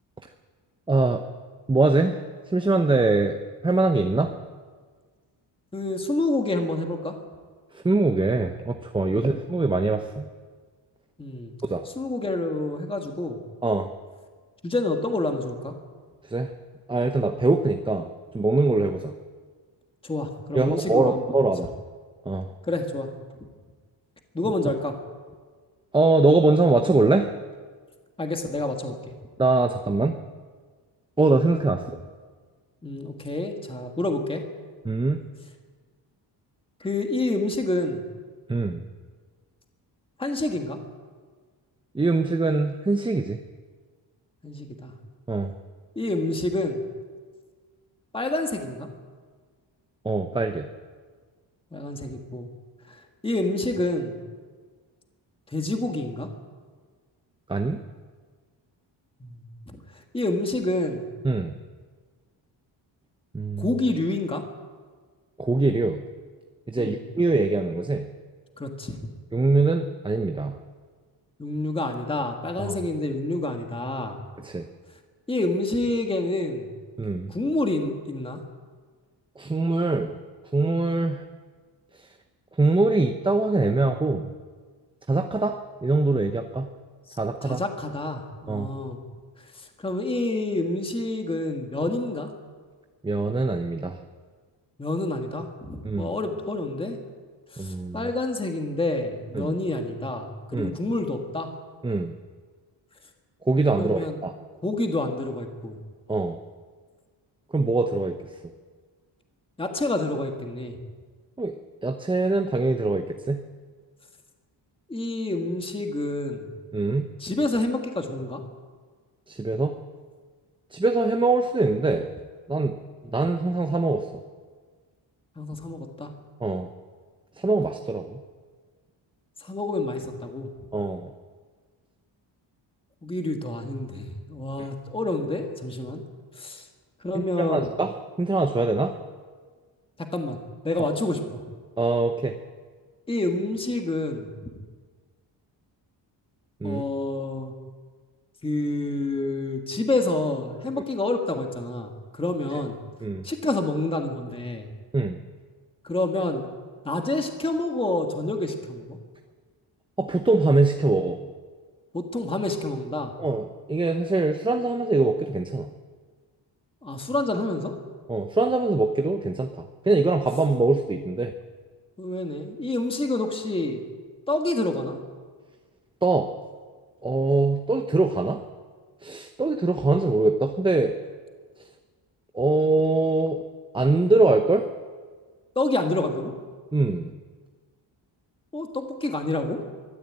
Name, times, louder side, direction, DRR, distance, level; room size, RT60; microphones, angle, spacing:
voice 1, 0.9-1.2 1.7-2.2 2.5-3.4 3.6-4.3 7.7-10.2 11.7-11.9 13.6-13.9 16.3-16.5 16.9-18.1 18.3-19.1 20.5-21.7 22.3-22.5 25.9-27.3 29.4-30.2 31.2-32.0 34.8-35.2 38.5-38.8 41.9-43.4 45.3-45.5 50.0-50.7 57.5-57.8 61.2-61.5 63.3-63.7 65.4-66.0 66.7-68.1 69.3-70.6 72.6-72.8 74.4-74.7 77.0-77.3 79.4-80.1 80.5-81.2 81.9-82.1 82.6-84.3 85.1-86.7 87.2-87.6 88.5-88.7 93.0-94.0 95.8-96.1 97.6-98.1 99.3-99.5 100.5-100.8 101.8-102.1 103.5-104.3 106.1-106.4 107.5-108.2 111.4-111.6 111.8-113.4 116.7-117.1 119.3-119.7 120.7-122.1 122.5-122.8 123.1-124.1 126.4-126.7 127.4-128.2 130.7-131.1 137.1-137.9 138.2-138.9 141.8-142.4 146.6-146.8 153.0-153.2 154.9-155.2 160.0-161.2 163.2-165.7 168.1-171.3 176.0-176.3 177.0-178.4 179.0-180.9 182.3-183.4 183.7-184.7 186.7-187.1, right 3 dB, 10° right, 6 dB, 0.7 m, -23 dB
voice 2, 5.7-7.2 9.1-9.4 11.2-11.5 11.9-13.4 14.6-15.7 20.0-21.2 22.7-23.1 24.3-25.0 28.2-28.9 32.8-34.4 36.8-38.0 40.2-40.8 44.4-44.9 46.0-46.8 48.1-48.9 51.7-52.5 52.9-54.2 55.5-56.3 59.2-59.4 59.7-59.8 60.1-61.0 63.6-64.4 66.8-67.0 68.6-69.0 71.4-74.2 75.3-76.7 77.3-78.4 87.1-89.0 89.5-92.3 94.8-97.0 97.5-101.5 103.8-104.2 104.6-105.8 109.6-110.8 114.9-116.5 117.2-118.4 125.4-126.1 129.4-130.5 133.0-136.0 136.4-136.7 137.0-137.7 140.0-140.4 140.6-141.4 143.1-144.3 146.6-147.5 148.4-152.8 153.2-154.7 155.8-156.5 156.8-159.0 161.9-163.1 166.8-167.7 172.0-173.8 174.3-175.0 185.6-186.3 188.5-189.6, left 2 dB, 10° left, 4 dB, 1.8 m, -28 dB
24.0 x 13.0 x 8.8 m, 1.5 s
wide cardioid pair, 170°, 45 cm